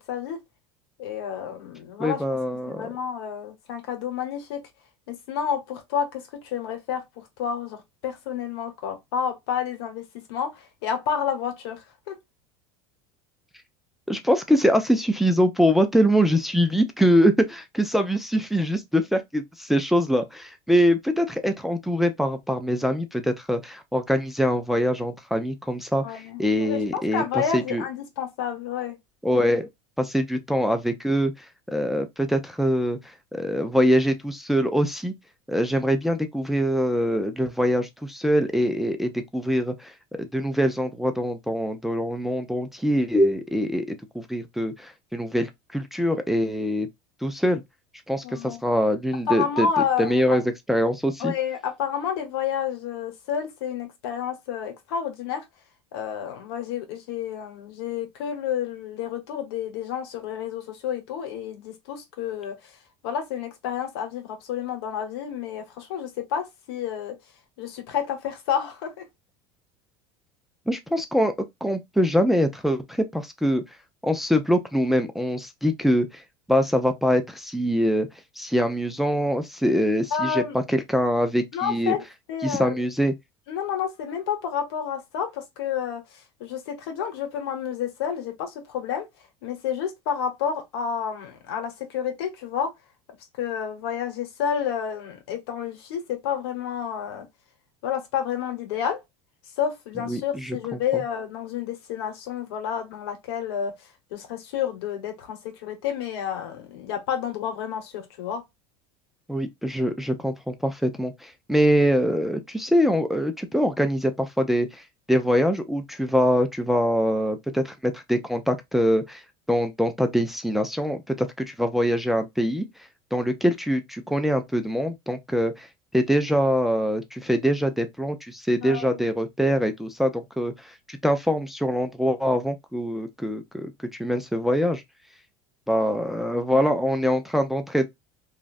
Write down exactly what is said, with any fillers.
sa vie. Et euh, Oui, voilà, je pense que c'est ben, vraiment, euh, c'est un cadeau magnifique. Mais sinon, pour toi, qu'est-ce que tu aimerais faire pour toi, genre personnellement, quoi? Pas, pas les investissements, et à part la voiture. je pense que c'est assez suffisant pour moi, tellement je suis vite que, que ça me suffit juste de faire que- ces choses-là. Mais peut-être être entouré par, par mes amis, peut-être euh, organiser un voyage entre amis comme ça Ouais. Ouais, je pense et, et qu'un passer voyage est du, indispensable, ouais. ouais, passer du temps avec eux, euh, peut-être euh, euh, voyager tout seul aussi. Euh, j'aimerais bien découvrir euh, le voyage tout seul et, et- et découvrir euh, de nouveaux endroits dans, dans, dans le monde entier et, et- et découvrir de, de nouvelles cultures et tout seul. Je pense que ça Ouais. sera l'une de- de- Apparemment, de- des euh, meilleures expériences aussi. ouais, apparemment, les voyages euh, seuls, c'est une expérience euh, extraordinaire. Euh, moi, j'ai, j'ai, euh, j'ai que le- les retours des, des gens sur les réseaux sociaux et tout, et ils disent tous que voilà, c'est une expérience à vivre absolument dans la vie, mais franchement, je sais pas si euh, je suis prête à faire ça. Je pense qu'on qu'on peut jamais être prêt parce que on se bloque nous-mêmes. On se dit que bah ça va pas être si euh, si amusant c'est- euh, si j'ai Euh, pas quelqu'un avec non, en qui fait, c'est, qui euh, s'amuser. non, non, non, c'est même pas par rapport à ça, parce que euh, je sais très bien que je peux m'amuser seule, j'ai pas ce problème, mais c'est juste par rapport à, à la sécurité, tu vois, parce que euh, voyager seule, euh, étant une fille, c'est pas vraiment, euh, voilà, c'est pas vraiment l'idéal, sauf bien Oui, sûr je si je vais comprends. euh, dans une destination, voilà, dans laquelle euh, je serais sûre de, d'être en sécurité, mais euh, il n'y a pas d'endroit vraiment sûr, tu vois. Oui, je, je comprends parfaitement. Mais euh, tu sais, on- euh, tu peux organiser parfois des, des voyages où tu vas, tu vas euh, peut-être mettre des contacts euh, dans, dans ta destination. Peut-être que tu vas voyager à un pays dans lequel tu, tu connais un peu de monde. Donc, euh, t'es déjà, euh, tu fais déjà des plans, tu sais déjà des repères et tout ça. Donc, euh, tu t'informes sur l'endroit avant que, que, que, que tu mènes ce voyage. Bah, euh, voilà, on est en train d'entrer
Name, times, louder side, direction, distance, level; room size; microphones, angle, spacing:
voice 1, 0.1-0.4 1.0-2.2 2.7-4.6 5.1-12.2 26.0-29.0 48.2-48.6 49.3-50.4 51.2-55.4 55.9-62.5 63.0-67.1 67.6-69.0 80.1-80.5 81.5-82.0 82.3-82.8 83.5-86.0 86.4-89.1 89.4-92.7 93.4-97.3 97.8-99.0 99.6-103.7 104.1-108.4 128.6-129.0 136.5-136.8, left 8 dB, 85° left, 1.1 m, -30 dB
voice 2, 2.0-2.9 14.1-27.8 29.2-29.7 30.0-31.3 31.7-35.1 35.5-39.9 40.2-46.9 47.2-47.6 48.1-49.7 50.0-50.4 50.7-51.3 70.7-71.3 71.6-73.6 74.0-76.2 76.5-78.1 78.4-81.9 82.4-83.1 100.1-100.6 100.9-101.0 109.3-114.8 115.1-119.2 119.5-122.6 123.1-125.7 125.9-134.8 135.7-137.9, equal, ahead, 0.4 m, -23 dB
3.0 x 2.4 x 2.5 m
supercardioid pair, 125°, 13 cm